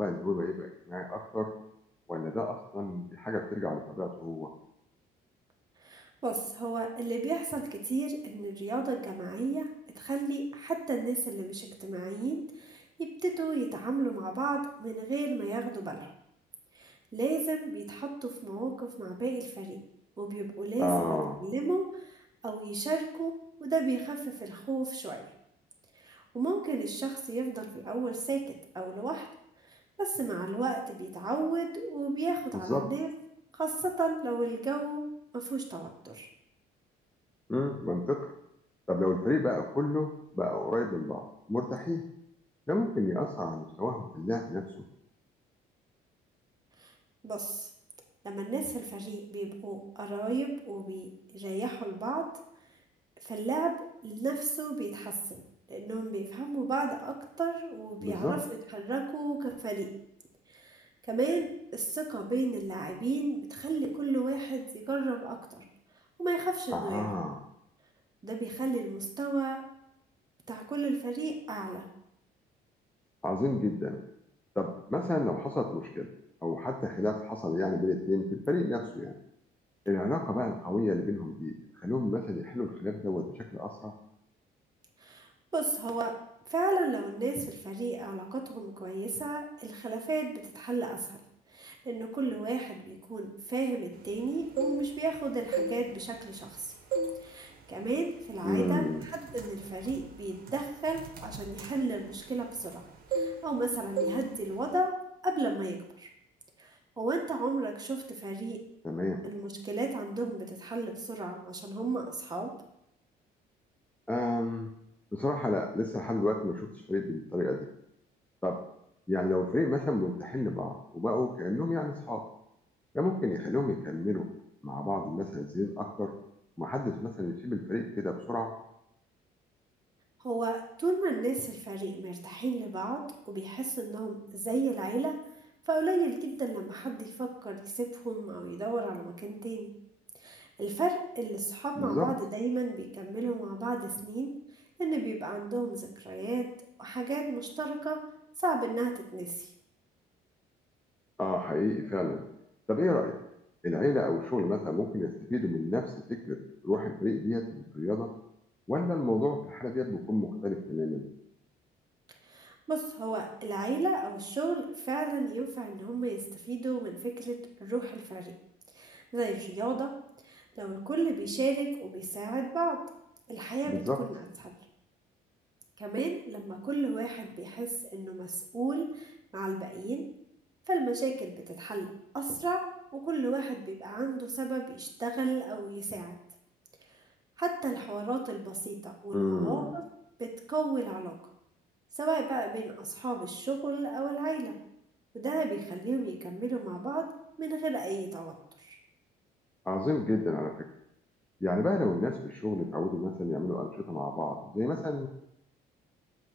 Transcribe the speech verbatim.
بقى إن هو يبعد معاه أكتر والّا ده أصلًا دي حاجة بترجع لطبيعته هو؟ بُص، هو اللي بيحصل كتير إن الرياضة الجماعية بتخلّي حتى الناس اللي مش اجتماعيين يبتدوا يتعاملوا مع بعض من غير ما ياخدوا بالهم، لازم بيتحطوا في مواقف مع باقي الفريق، وبيبقوا لازم آه، يتكلموا أو يشاركوا وده بيخفف الخوف شوية، وممكن الشخص يفضل في الأول ساكت أو لوحده، بس مع الوقت بيتعود وبياخد على بالضبط. الناس خاصة لو الجو مفهوش توتر. إمم، منطقي. طب لو الفريق بقى كُلّه بقى قريب من بعض ومرتاحين، ده ممكن يأثّر على مستواهم في اللعب نفسه؟ بُص، لمّا الناس في الفريق بيبقوا قرايب وبيريّحوا لبعض، فاللعب نَفْسه بيتحسّن، لإنّهم بيفهموا بعض أكتر وبيعرفوا بالضبط. يتحرّكوا كفريق. كمان الثقة بين اللاعبين بتخلّي كل واحد يجرّب أكتر وما يخافش إنه يغلط، أها. ده بيخلّي المستوى بتاع كل الفريق أعلى. عظيم جدًا. طب مثلًا لو حصلت مشكلة أو حتى خلاف حصل يعني بين اتنين في الفريق نفسه يعني، العلاقة بقى القوية اللي بينهم دي بتخلّيهم مثلًا يحلّوا الخلاف دوّة بشكل أسرع؟ بُص، هو فعلًا لو الناس في الفريق علاقتهم كويسة، الخلافات بتتحل أسهل، لإن كل واحد بيكون فاهم التاني ومش بياخد الحاجات بشكل شخصي. كمان في العادة إمم. حد من الفريق بيتدخل عشان يحل المشكلة بسرعة، أو مثلًا يهدي الوضع قبل ما يكبر. هو أنت عمرك شُفت فريق تمام. المشكلات عندهم بتتحل بسرعة عشان هم أصحاب؟ آمم، بصراحة لأ، لسه لحد دلوقتي ما شُفتش فريق بالطريقة دي. طب يعني لو الفريق مثلًا مرتاحين لبعض وبقوا كإنّهم يعني أصحاب، ده ممكن يخلّيهم يكمّلوا مع بعض مثلًا سنين أكتر وما حدّش مثلًا يسيب الفريق كده بسرعة؟ هو طول ما الناس في الفريق مرتاحين لبعض وبيحسوا إنهم زي العيلة فقليل جدا لما حد يفكر يسيبهم أو يدور على مكان تاني. الفرق اللي الصحاب مع بعض بالضبط. دايما بيكملوا مع بعض سنين إن بيبقى عندهم ذكريات وحاجات مشتركة صعب إنها تتنسي. آه، حقيقي فعلًا. طب إيه رأيك، العيلة أو الشغل مثلًا ممكن يستفيدوا من نفس فكرة روح الفريق ديّة في الرياضة والّا الموضوع في الحالة ديّة بيكون مختلف تمامًا؟ بص، هو العيلة أو الشغل فعلا ينفع إن هم يستفيدوا من فكرة روح الفريق زي الرياضة. لو الكل بيشارك وبيساعد بعض الحياة بتكون بالضبط. أسهل. كمان لما كل واحد بيحس إنه مسؤول مع الباقيين فالمشاكل بتتحل أسرع وكل واحد بيبقى عنده سبب يشتغل أو يساعد. حتى الحوارات البسيطة إمم. والمواقف بتقوي العلاقة سواء بقى بين أصحاب الشغل أو العيلة، وده بيخليهم يكملوا مع بعض من غير أي توتر. عظيم جدًا على فكرة. يعني بقى لو الناس في الشغل اتعودوا مثلًا يعملوا أنشطة مع بعض زي مثلًا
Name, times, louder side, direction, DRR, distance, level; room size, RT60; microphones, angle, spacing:
voice 1, 0.0-1.5 2.1-4.5 20.8-21.4 32.7-32.9 37.5-38.3 38.9-42.0 42.7-44.8 58.0-58.4 66.7-67.4 73.2-74.0 74.6-76.1 76.4-79.1 79.9-83.9 98.4-99.0 108.8-109.2 114.1-114.7 115.1-117.7 118.4-118.6 119.1-122.2 122.9-124.3 124.6-126.1 126.6-128.5 141.8-142.1 151.2-152.2 152.7-153.2 153.6-158.1 158.7-161.0 173.7-174.0 189.1-189.7 199.7-200.7 201.4-205.1, left 2 dB, 10° left, 2 dB, 0.6 m, -31 dB
voice 2, 5.8-16.1 16.7-19.8 20.2-23.3 23.6-25.2 26.0-29.3 29.7-33.1 33.5-35.0 35.3-36.3 46.8-46.9 47.2-47.7 48.2-52.3 53.2-53.7 54.0-55.4 55.7-59.9 60.5-65.6 66.2-67.1 68.2-69.6 70.5-71.9 85.0-86.1 86.5-91.2 91.5-96.7 97.2-98.8 99.1-102.8 103.1-104.9 105.2-106.1 106.6-108.6 109.2-112.5 130.2-135.1 135.7-139.7 140.2-144.3 144.8-146.5 146.8-148.0 148.4-149.5 162.3-168.3 168.7-169.9 170.2-172.8 173.3-174.5 175.8-180.0 180.7-182.7 182.9-186.1 187.4-189.8 190.2-191.1 192.0-194.5 195.1-197.1 197.4-198.8, right 3 dB, 25° right, 2 dB, 1.2 m, -33 dB
sound 1, 94.3-95.1 95.5-96.5 96.9-97.3 97.6-97.9 98.5-98.6 99.0-102.8 103.1-103.7 104.0-104.3 104.5-104.8, right 3 dB, 60° right, 1.1 m, -34 dB
7.6 x 3.0 x 5.9 m, 0.77 s
cardioid pair, 110°, 17 cm